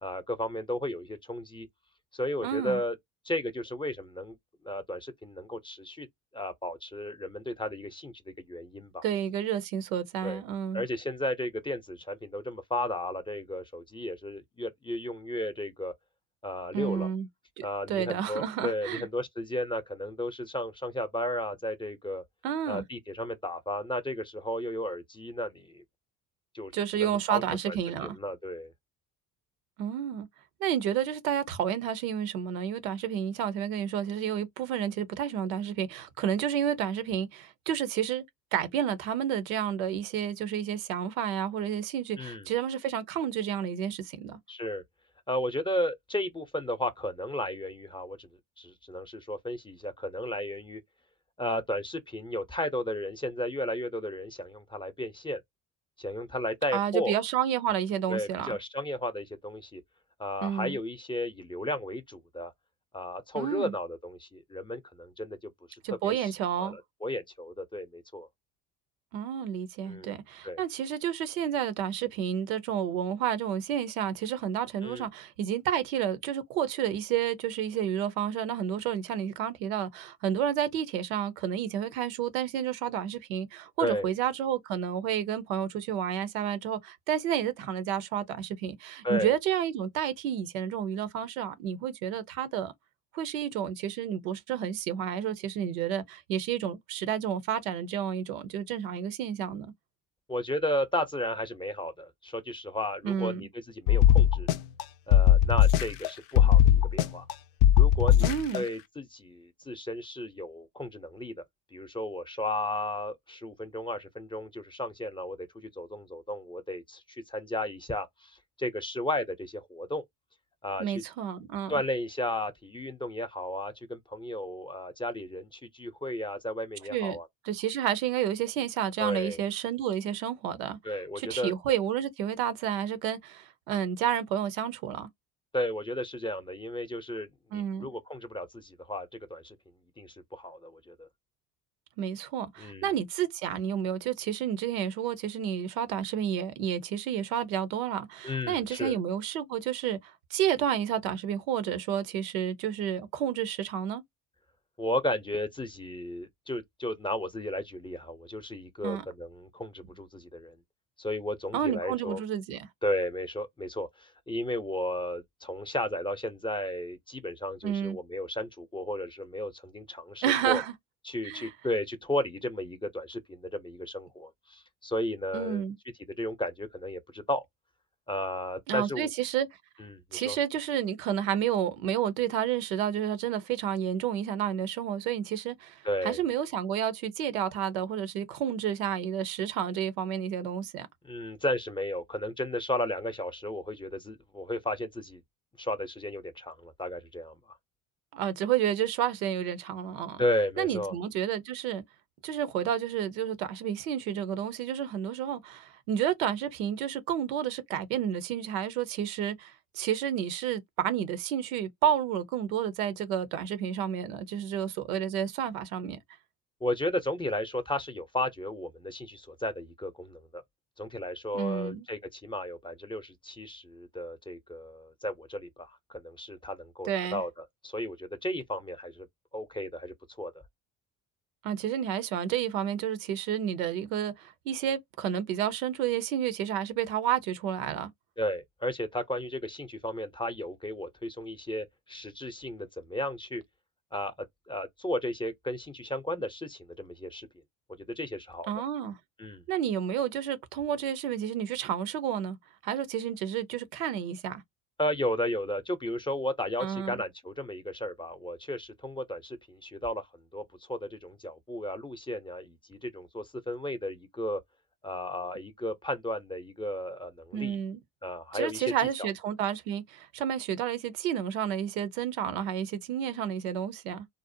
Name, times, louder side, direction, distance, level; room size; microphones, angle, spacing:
voice 1, 0.0-1.7 2.1-3.0 3.2-4.4 4.6-6.1 6.3-8.1 8.5-9.0 10.2-10.4 10.7-15.9 16.4-17.1 17.6-22.2 22.7-25.8 26.5-28.7 42.2-42.5 44.5-44.8 45.3-48.3 48.6-50.8 51.4-55.4 56.0-57.1 58.1-59.8 60.2-62.5 62.9-65.4 65.7-66.3 66.6-68.3 69.9-70.1 70.4-70.6 74.8-75.1 83.8-84.1 89.0-89.3 100.3-104.5 105.1-107.3 107.8-111.4 111.7-120.0 120.6-120.8 121.7-127.3 129.0-129.4 130.8-131.5 135.5-139.6 140.0-141.1 142.6-142.9 148.2-149.0 154.8-160.6 161.0-162.2 162.8-170.6 171.0-175.6 176.2-177.4 178.1-179.1 179.8-180.4 185.8-186.2 191.0-195.2 195.6-197.4 200.2-200.9 216.6-220.4 220.8-229.1 229.3-230.3 238.2-243.4 243.9-244.1 244.5-247.3 248.0-248.6 249.2-249.4 254.8-260.1 260.3-264.4 264.8-267.6 268.0-269.1, left 1 dB, 10° left, 0.7 m, -34 dB
voice 2, 2.4-2.8 9.0-10.8 16.7-17.3 17.6-19.1 22.4-22.8 26.7-28.2 29.8-30.3 30.6-38.2 38.5-44.4 56.7-58.6 60.4-60.8 63.3-63.7 65.8-66.8 69.1-92.7 93.1-99.7 103.0-103.5 108.2-108.6 120.8-121.7 126.9-127.2 127.4-130.8 131.2-135.1 137.5-137.9 142.0-154.0 158.8-159.1 161.5-162.7 167.6-168.0 170.2-170.7 171.2-171.5 175.3-175.8 178.7-179.5 180.1-190.9 198.1-200.2 200.6-201.8 202.2-216.0 221.3-221.9 226.8-227.2 231.4-237.9 248.5-249.0 249.5-252.4 252.6-254.4 256.6-257.0 267.3-267.8 268.3-274.1, right 10 dB, 85° right, 0.7 m, -30 dB
sound 1, 103.9-104.8 105.1-106.1 106.4-107.3 107.6-108.6, left 11 dB, 65° left, 0.5 m, -19 dB
2.5 x 2.0 x 2.5 m
hypercardioid pair, 65°, 40 cm